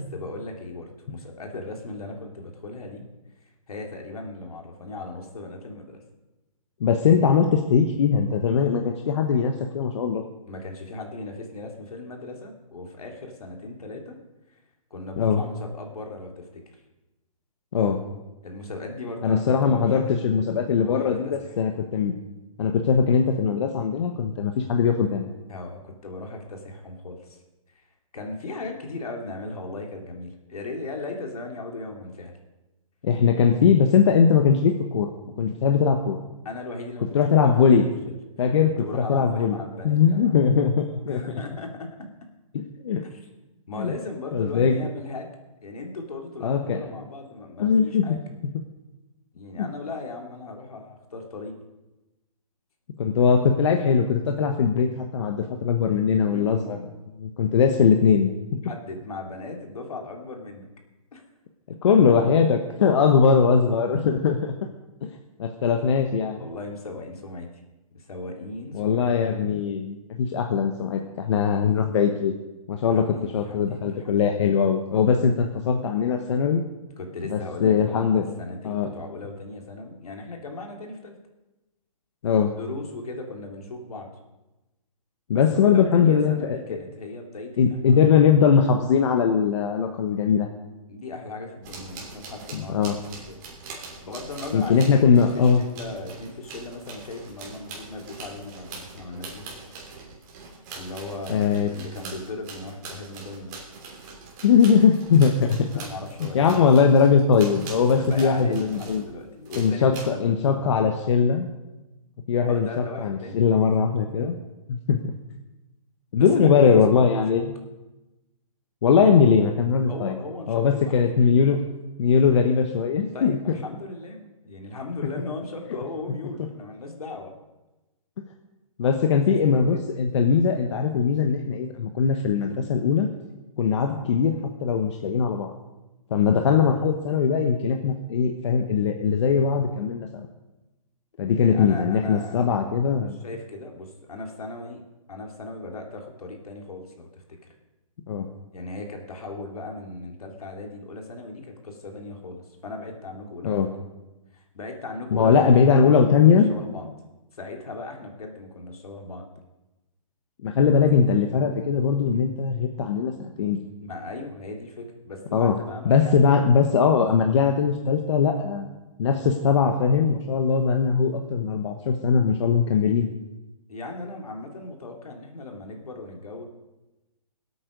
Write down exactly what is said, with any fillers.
بس بقول لك ايه برضه، مسابقات الرسم اللي انا كنت بدخلها دي هي تقريبا اللي معرفاني على نص بنات المدرسه. بس انت عملت ستريك فيها، انت زمان ما كانش في حد بينافسك فيها ما شاء الله. ما كانش في حد ينافسني رسم في المدرسه، وفي اخر سنتين ثلاثه كنا بنطلع اه مسابقات بره لو تفتكر. اه المسابقات دي برضه انا انا كنت الصراحه ما بقول حضرتش لك المسابقات اللي بره بقول دي، لك بس اكتسح. كنت م... انا كنت شايفك ان انت في المدرسه عندنا كنت ما فيش حد بيقف قدامك. اه كنت بروح اكتسحهم خالص. كان في حاجات كتير قوي بنعملها والله كانت جميله، يا ريت يا ليت الزمان يعود يوما فعلا. احنا كان في، بس انت انت ما كانش ليك في الكوره، ما كنتش بتحب تلعب كوره. انا الوحيد اللي ما كنت تروح كنتش تلعب بلعب كوره في فولي، الشله. فاكر كنت كنت بروح تروح العب تلعب فولي مع فولي. البنات كمان اه. ما هو لازم برضه الواحد فاكر. يعمل حاجه، يعني انتوا بتقعدوا تلعبوا اه كوره مع ك... بعض ما ما فيش حاجه. يعني انا لا يا عم، انا هروح اختار طريقي. كنت كنت لعيب حلو، كنت بتقعد تلعب في البريك حتى مع الدفعات الاكبر مننا والاصغر. كنت دايس في الاثنين. حدد مع بنات الدفعه الاكبر منك. كله وحياتك اكبر واصغر. ما اختلفناش يعني. والله مسوقين سمعتي، مسوقين والله يا سمعتي. ابني مفيش احلى من سمعتك، احنا هنروح بعيد ليه؟ ما شاء الله كنت حبيبي شاطر حبيبي ودخلت كليه حبيبي. حلوه أوي. هو بس انت انفصلت عننا في ثانوي. كنت لسه بس هقول لك الحمد بقى، لله. السنتين بتوع اه. اولى وتانية ثانوي يعني احنا اتجمعنا تاني في تالتة اه. دروس وكده، كنا بنشوف بعض. بس بس اولى برضه الحمد وتانية لله ثانوي ف- كانت هي بداية ان احنا قدرنا نفضل محافظين على العلاقه الجميله. دي احلى حاجة في الدنيا ان احنا لحد النهاردة اه. بنعمل كده. بغض النظر عن يمكن احنا ان كنا اتنين في اه. الشلة، اتنين في الشلة مثلا شايف ان هم المفروض ما يبقوش علينا، ما ما عملناش اللي هو آه. اللي كان بيتضرب من واحد صاحبنا ده. انا ما اعرفش هو يا عم اسمه والله ده راجل طيب، هو بس بقى في واحد اللي عايش لحد اللي دلوقتي، والتاني انشق مشي. انشق على الشله. وفي واحد اه ده ده انشق عن واحد تاني. الشله مره واحده كده. بس بدون الراجل مبرر لازم والله يكون يعني. انشق. والله اني ليه، ما كان راجل هو طيب. هو هو انشق بس لوحده. كانت ميوله ميوله غريبه شويه. طيب ما الحمد لله، يعني الحمد لله ان هو انشق، هو وميوله احنا مالناش دعوة. بس كان في، اما بص انت الميزه، انت عارف الميزه ان احنا ايه، لما كنا في المدرسه الاولى كنا عدد كبير حتى لو مش لاقيين على بعض. فلما دخلنا مرحله ثانوي بقى يمكن احنا في ايه فاهم، اللي, اللي زي بعض كملنا سوا. فدي كانت إيه، ميزه ان انا احنا انا السبعه كده. مش شايف كده. بص انا في ثانوي، انا في ثانوي بدأت اخد طريق تاني خالص لو تفتكر. اه. يعني هي كانت تحول بقى من من تالتة اعدادي لاولى ثانوي، دي كانت قصة تانية خالص. فانا بعدت عنكم اولى وتانية، اه. بعدت عنكم ما هو اولى لا، بعيد وتانية عن اولى لان ما كناش وثانيه. شبه بعض. ساعتها بقى احنا بجد ما كناش شبه بعض. ما خلي بالك انت اللي فرق في كده برضو ان انت غبت عننا سنتين. ما ايوه هي دي الفكرة. بس بعد اه. بقى ما بس رجعنا. بعد بس اه اما رجعنا تاني في ثالثه، لا نفس السبعه فاهم، ما شاء الله بقى لنا هو اكتر من اربعتاشر سنه ما شاء الله مكملين. يعني انا عامة متوقع ان احنا لما نكبر ونتجوز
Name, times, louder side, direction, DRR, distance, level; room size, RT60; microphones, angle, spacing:
voice 1, 0.1-3.0 3.4-6.0 10.5-14.1 14.5-14.6 14.9-16.8 18.4-20.0 20.7-21.5 25.5-27.4 27.7-27.8 28.1-32.3 36.4-37.8 38.8-40.3 41.1-41.9 43.0-43.3 43.7-45.3 45.6-48.2 49.3-51.5 56.3-56.9 58.6-60.7 61.1-61.2 61.8-62.1 66.4-67.6 67.9-69.1 72.9-74.1 77.0-81.1 82.6-84.1 85.3-88.2 90.9-93.4 93.8-99.5 100.7-103.5 105.7-106.7 108.0-110.9 112.5-113.6 114.2-114.4 116.2-117.2 119.0-119.4 119.9-121.0 123.1-127.3 128.8-130.0 141.4-147.2 148.5-153.8 154.3-156.9 157.3-159.3 163.9-166.4 173.7-176.5, left 2 dB, 80° left, 2 dB, 3.2 m, -37 dB
voice 2, 6.8-10.2 15.2-15.4 17.7-18.0 19.2-22.1 22.6-25.3 33.0-35.1 35.4-36.2 37.1-37.8 38.4-39.6 39.8-41.2 42.5-43.0 43.8-43.9 44.3-44.8 46.4-46.8 47.6-48.2 49.6-49.7 53.0-56.8 57.2-58.6 61.8-64.5 65.0-65.1 65.4-66.4 68.7-72.3 72.7-73.0 73.3-76.6 77.2-78.2 78.6-78.9 82.2-82.5 85.3-86.8 87.6-90.5 92.5-93.0 94.5-95.6 101.3-101.7 104.4-105.7 106.2-109.0 109.6-111.5 112.3-114.3 114.7-115.1 116.1-117.5 118.8-120.2 120.5-121.7 122.0-123.4 128.8-133.1 133.6-135.5 136.1-140.3 141.2-143.2 148.1-148.3 153.4-153.7 155.1-156.5 160.4-163.6 165.3-165.6 165.8-168.7 169.0-173.1, left 6 dB, 50° left, 4 dB, 1.2 m, -20 dB
sound 1, 91.6-109.1 109.4-110.1, right 4 dB, 30° right, 3.2 m, -42 dB
20.5 x 8.6 x 5.3 m, 1.0 s
hypercardioid pair, 160°, 19 cm